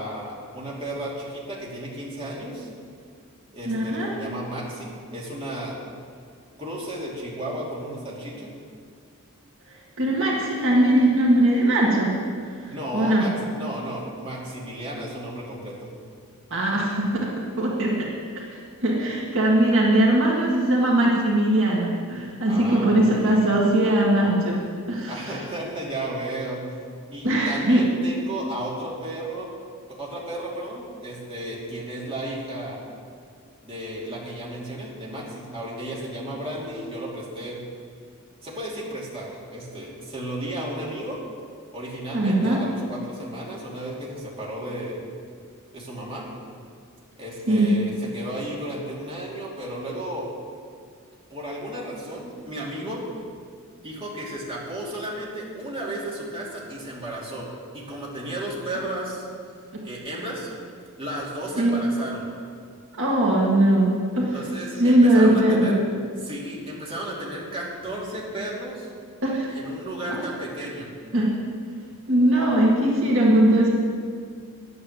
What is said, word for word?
una perra chiquita que tiene quince años, este, se llama Maxi, es una cruce de Chihuahua con una salchicha. Pero Maxi también es nombre de macho. No, no? Max, no, no, Maximiliana es un nombre completo. Ah, bueno. Camila, mi hermano se llama Maximiliano, así ah. que por eso me asocié a macho. Ya veo. Y también tengo a otro perro, otra perra, perdón, este, quien es la hija de la que ya mencioné, de Max. Ahorita ella se llama Brandy, yo lo presté, se puede decir prestar, este, se lo di a un amigo originalmente uh-huh. a las cuatro semanas, una vez que se separó de, de su mamá. Este, uh-huh. Se quedó ahí durante un año, pero luego, por alguna razón, mi amigo dijo que se escapó solamente una vez de su casa y se embarazó. Y como tenía dos perras eh, hembras, las dos se embarazaron. Oh, no. Entonces empezaron a tener, sí, empezaron a tener catorce perros en un lugar tan pequeño. No, ¿y qué hicieron entonces?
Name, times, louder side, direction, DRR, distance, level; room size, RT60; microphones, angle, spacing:
voice 1, 0.0-2.7 3.5-5.8 6.6-8.5 12.7-15.9 22.5-23.1 25.1-26.6 27.1-29.5 30.0-32.8 33.6-37.6 38.4-41.2 41.7-45.0 45.7-46.3 47.2-50.3 51.3-53.0 53.8-57.5 57.7-59.3 59.8-60.5 61.0-62.2 64.3-65.8 66.2-68.9 69.5-70.9, right 1 dB, 25° right, -5 dB, 3.0 m, -33 dB
voice 2, 3.6-4.1 9.7-12.1 12.4-13.3 16.5-18.1 18.4-24.6 24.9-25.4 27.2-27.8 42.1-42.6 47.5-47.7 59.7-59.8 61.6-61.8 62.9-64.4 64.8-65.8 69.2-69.5 70.1-70.2 71.1-71.3 72.1-73.7, right 1 dB, 60° right, -3 dB, 2.1 m, -20 dB
11.0 x 9.7 x 7.5 m, 2.2 s
head